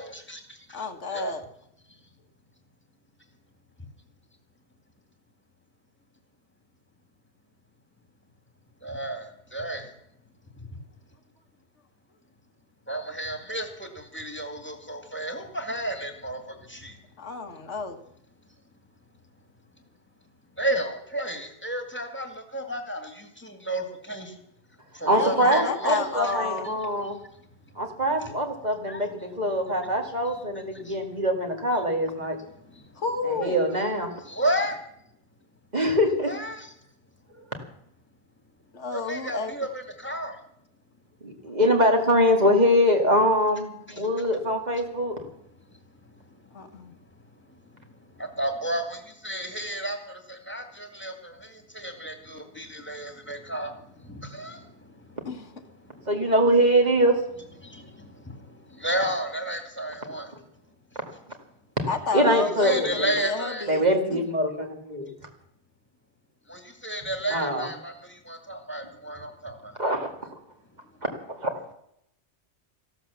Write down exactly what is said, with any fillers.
Oh, God. God dang. Birmingham Miss put them videos up so fast. Who behind that motherfucking shit? I don't know. They don't play. Every time I look up, I got a YouTube notification. I'm surprised. Um, I'm surprised some other stuff didn't make it to Clubhouse. I sure seen a nigga getting beat up in the car last night. Who? And held down. What? Oh, he got beat up in the car. Anybody friends with Head um Woods on Facebook? Uh-uh. I thought, boy, when you said Head, I'm gonna say, nah, I just left him. He didn't tell me that good beat his ass in that car. So you know who Head is? No, that ain't the same one. I thought it ain't the same one. Baby, that's his motherfucking Head. When you said that last uh, time, I knew you weren't talking about the one I'm talking about.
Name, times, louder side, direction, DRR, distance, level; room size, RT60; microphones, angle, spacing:
voice 1, 0.0-1.4 8.8-9.9 12.9-17.0 20.6-24.4 24.9-26.3 28.9-29.0 30.7-31.0 34.3-34.8 36.2-36.7 38.9-40.4 48.2-53.7 54.0-54.7 57.6-60.3 62.6-63.7 66.5-69.8, right 1 dB, 10° left, 6 dB, 2.1 m, -32 dB
voice 2, 0.7-1.5 17.2-18.0 25.1-26.8 33.0-33.6 38.7-39.5 46.5-46.9 55.3-55.5 61.9-63.8 64.1-64.3, left 4 dB, 75° left, 6 dB, 1.7 m, -31 dB
voice 3, 25.1-27.2 27.8-32.4 33.3-34.1 35.7-36.4 41.2-45.2 56.1-57.2 62.1-63.2 63.7-65.1 67.3-67.7 69.8-70.1 71.4-71.5, equal, 35° right, 3 dB, 2.2 m, -23 dB
14.5 x 12.0 x 7.1 m, 0.74 s
omnidirectional pair, 1.2 m